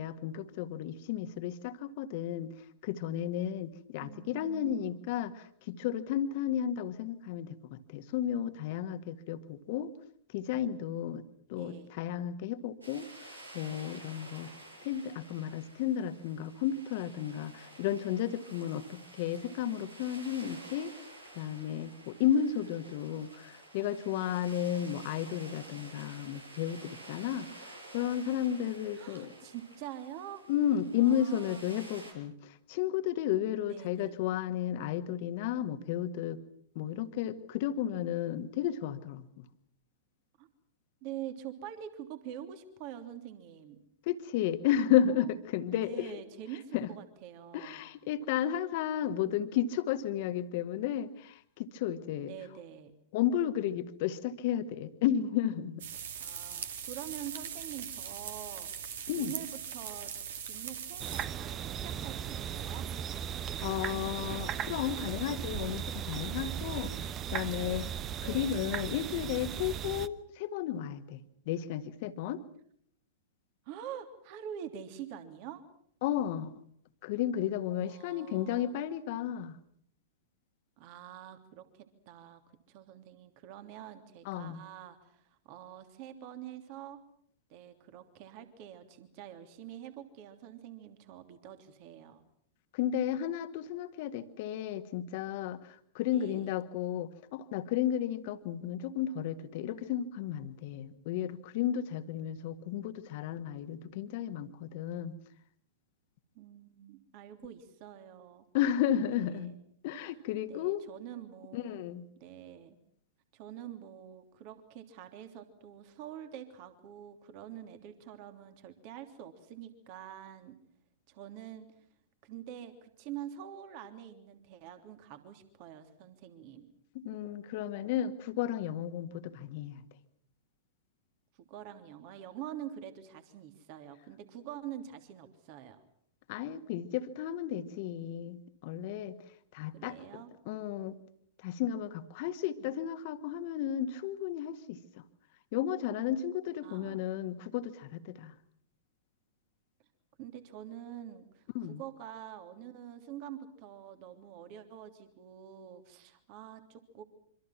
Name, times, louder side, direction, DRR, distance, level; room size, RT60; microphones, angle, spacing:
voice 1, 0.0-2.5 2.8-9.9 10.3-11.2 11.5-13.1 13.5-14.5 14.8-20.9 21.3-27.5 27.9-29.3 30.5-36.4 36.8-39.4 44.1-46.1 46.7-46.9 47.5-52.3 53.1-55.8 59.1-59.3 63.6-67.9 68.2-71.2 71.5-72.4 76.0-76.5 77.0-79.6 84.3-84.6 92.7-105.1 108.5-109.6 109.8-110.8 111.5-112.1 126.9-129.8 136.3-139.2 139.5-140.0 140.5-140.9 141.4-145.0 145.5-148.3 151.5-151.8, left 10 dB, 45° left, 9 dB, 1.9 m, -33 dB
voice 2, 4.0-5.1 11.6-11.9 28.9-30.4 30.9-31.9 33.7-34.1 40.4-40.5 41.0-43.8 45.0-45.3 45.7-47.8 49.2-49.4 52.2-52.9 56.2-58.7 59.1-60.1 60.4-62.9 68.2-68.6 73.6-75.6 77.8-78.8 80.8-82.4 82.7-87.0 87.5-92.2 96.1-96.5 106.3-108.4 109.1-109.6 110.5-111.8 112.1-112.8 113.3-120.6 121.1-121.7 122.2-126.7 131.5-135.8 139.7-140.3 142.6-142.7 146.6-147.0 150.2-157.0, right 10 dB, 40° right, 8 dB, 3.1 m, -46 dB
sound 1, 12.8-32.1, right 1 dB, 85° right, 6.4 m, -51 dB
sound 2, 55.8-61.3, right 8 dB, 55° right, 2.8 m, -41 dB
sound 3, 61.0-70.1, right 9 dB, 25° right, 1.0 m, -37 dB
26.5 x 25.5 x 6.0 m, 0.64 s
figure-of-eight pair, 100°, 0 cm